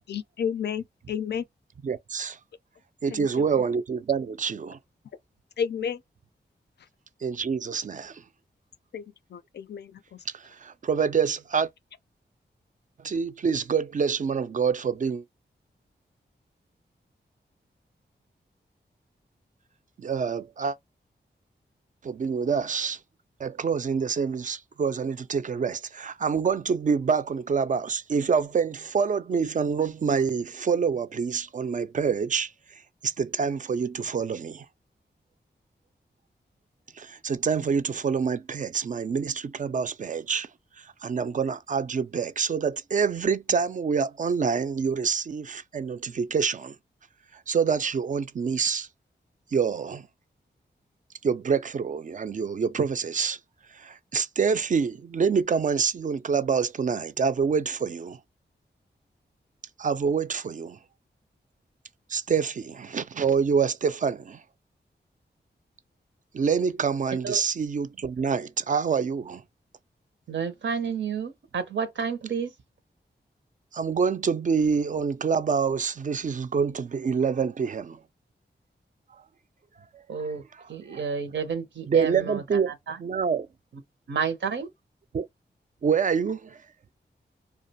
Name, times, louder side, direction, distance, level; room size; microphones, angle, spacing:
voice 1, 0.1-1.4 3.1-3.5 5.6-6.0 8.9-9.0 9.3-10.2, left 7 dB, 65° left, 0.4 m, -31 dB
voice 2, 1.8-2.4 3.0-4.8 7.2-8.2 10.3-11.7 13.0-15.2 20.0-20.8 22.0-23.0 23.4-32.5 33.0-34.7 37.0-40.5 40.8-46.7 47.3-48.9 49.5-50.1 51.2-53.4 53.7-58.2 59.8-60.8 62.1-64.4 66.3-69.4 73.7-78.0 79.9-80.0 80.9-81.0 81.9-82.7 83.0-83.5 85.1-85.3 85.8-86.6, right 6 dB, 45° right, 0.4 m, -26 dB
voice 3, 70.3-72.5 80.1-80.4 80.7-83.0 84.1-84.7, right 6 dB, 80° right, 0.7 m, -30 dB
2.4 x 2.2 x 2.7 m
cardioid pair, 60°, 19 cm